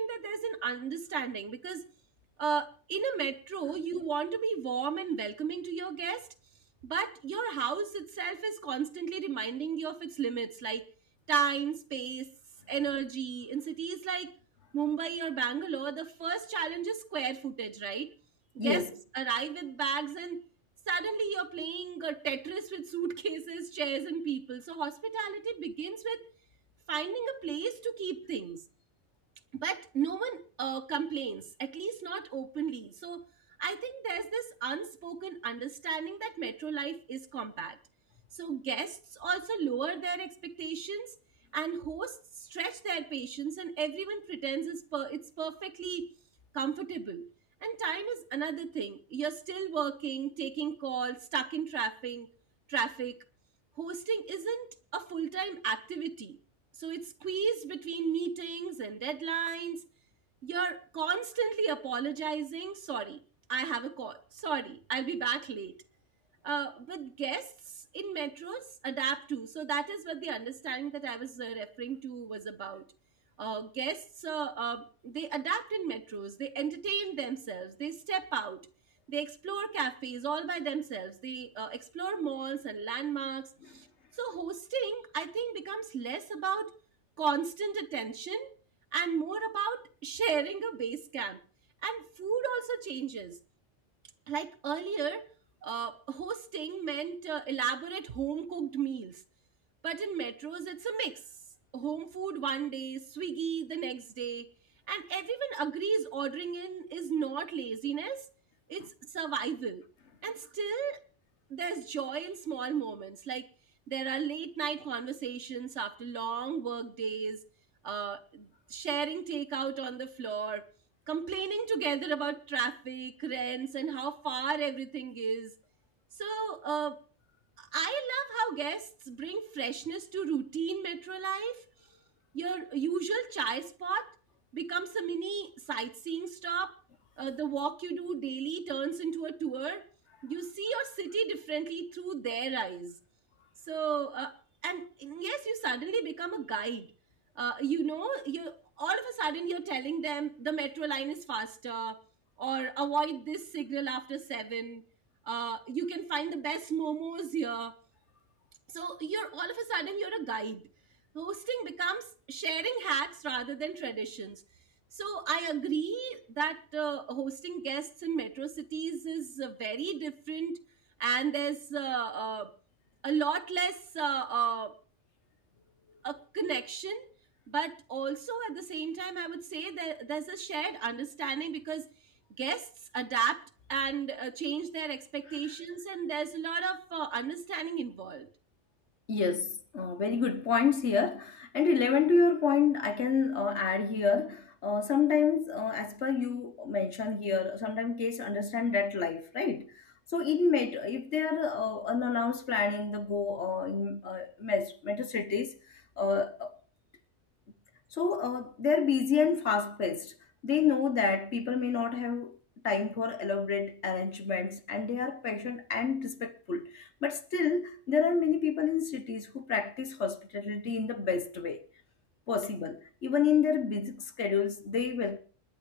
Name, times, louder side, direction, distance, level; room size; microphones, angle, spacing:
voice 1, 0.0-1.8 2.4-6.3 6.8-10.8 11.3-12.3 12.7-14.3 14.7-18.1 18.5-18.8 19.1-20.4 20.9-26.2 26.9-28.6 29.5-33.2 33.6-37.8 38.3-41.1 41.5-46.1 46.5-47.3 47.6-52.3 52.7-53.2 53.8-56.4 56.8-59.8 60.4-63.2 63.5-65.8 66.4-67.5 67.9-72.8 73.4-78.6 79.1-83.9 84.2-86.7 87.2-88.5 88.9-91.4 91.8-93.4 94.3-95.2 95.6-99.2 99.8-101.2 101.7-104.5 104.9-108.3 108.7-108.9 109.1-109.8 110.2-111.0 111.5-113.4 113.9-117.4 117.8-120.6 121.1-125.5 126.2-127.0 127.6-131.6 132.3-134.1 134.5-136.7 137.2-139.8 140.2-143.0 143.7-144.4 144.6-146.9 147.4-152.0 152.4-154.8 155.3-157.8 158.7-160.6 161.1-164.4 164.9-170.6 171.0-172.5 173.0-174.7 176.0-177.1 177.5-181.8 182.4-182.7 182.9-188.3, right 6 dB, 80° right, 1.4 m, -34 dB
voice 2, 18.6-18.9 189.1-199.8 200.1-205.5 206.0-206.5 207.9-210.1 210.4-212.3 212.6-221.7 222.3-225.2, left 5 dB, 80° left, 1.5 m, -29 dB
29.0 x 10.5 x 3.2 m
omnidirectional pair, 1.2 m